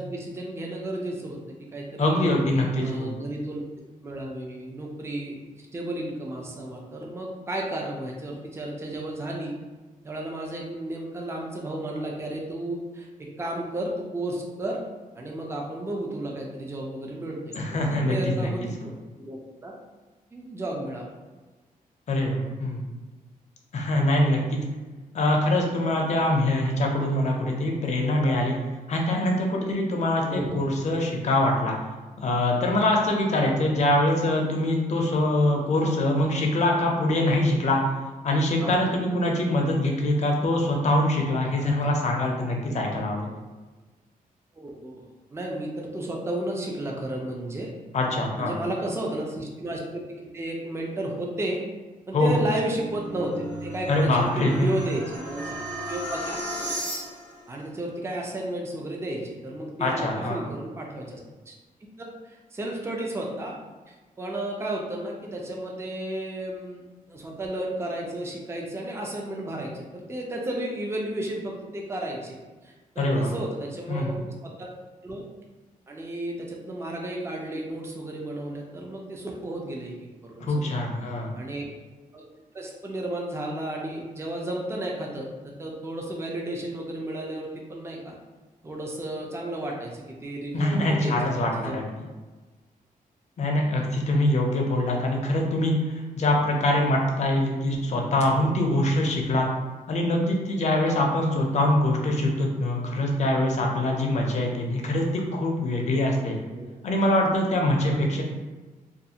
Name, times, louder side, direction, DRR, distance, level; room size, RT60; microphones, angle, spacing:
voice 1, 0.0-1.4 1.7-2.2 2.8-3.6 4.0-9.5 10.0-14.8 15.2-19.7 20.3-21.1 30.3-30.6 33.4-33.6 35.8-35.9 38.6-38.7 41.6-41.9 44.5-45.0 45.3-47.7 48.4-51.6 52.1-55.6 55.9-56.4 57.5-61.2 61.5-61.6 62.0-63.6 63.9-66.8 67.1-72.4 72.6-74.7 75.0-75.2 75.9-79.9 80.2-80.8 81.3-81.7 82.1-82.2 82.5-88.2 88.6-91.8 106.5-106.7 107.9-108.0, right 1 dB, 15° right, -1 dB, 0.4 m, -33 dB
voice 2, 2.0-3.1 17.5-18.5 22.1-22.9 23.7-24.6 25.1-28.6 28.9-31.7 32.2-37.8 38.2-43.3 47.9-48.6 52.1-52.3 53.9-54.7 59.8-60.4 73.0-73.3 73.9-74.1 80.4-81.4 90.5-91.8 93.4-95.7 96.1-99.5 99.9-106.4 106.8-108.2, left 1 dB, 50° left, 1 dB, 0.5 m, -24 dB
sound 1, 52.5-57.4, equal, 60° right, 1.2 m, -35 dB
2.4 x 2.4 x 2.7 m, 1.3 s
wide cardioid pair, 140°, 15 cm